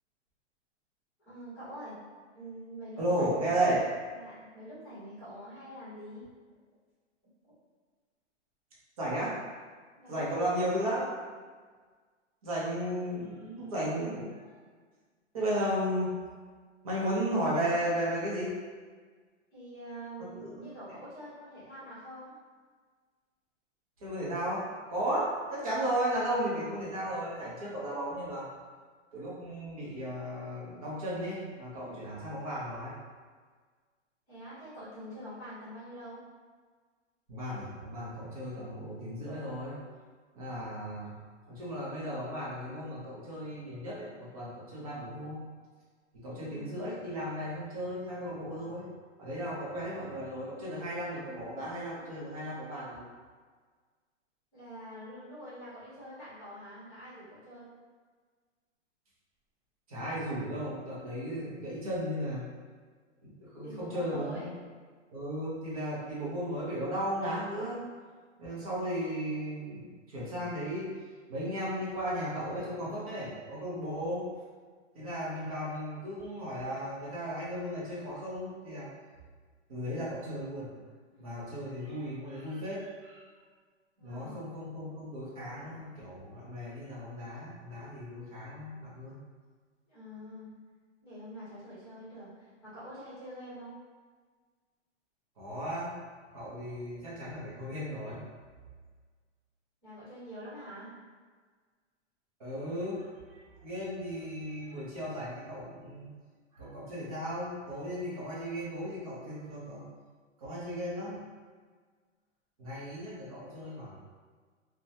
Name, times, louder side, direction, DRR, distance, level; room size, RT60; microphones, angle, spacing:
voice 1, 1.2-1.9 2.3-3.7 4.1-6.3 9.9-10.3 19.5-22.3 31.7-32.1 34.3-36.2 46.4-46.9 54.5-57.7 63.6-64.5 81.1-81.4 84.0-84.5 89.8-90.5 91.0-93.7 99.8-100.9, equal, 15° left, -12 dB, 1.2 m, -45 dB
voice 2, 3.0-3.8 9.0-9.4 10.1-11.2 12.4-14.4 15.3-16.1 16.8-18.5 24.0-28.4 29.1-32.9 37.3-39.8 40.3-41.2 41.5-45.4 46.2-48.9 49.2-53.0 59.9-62.4 63.4-64.5 65.1-67.8 68.4-71.0 71.3-74.3 74.9-78.9 79.7-80.7 81.2-83.2 84.0-89.2 95.4-95.9 96.3-98.2 102.4-106.1 106.6-109.8 110.4-111.2 112.6-113.9, equal, 30° right, -7 dB, 0.6 m, -35 dB
2.8 x 2.2 x 2.6 m, 1.5 s
hypercardioid pair, 165°, 37 cm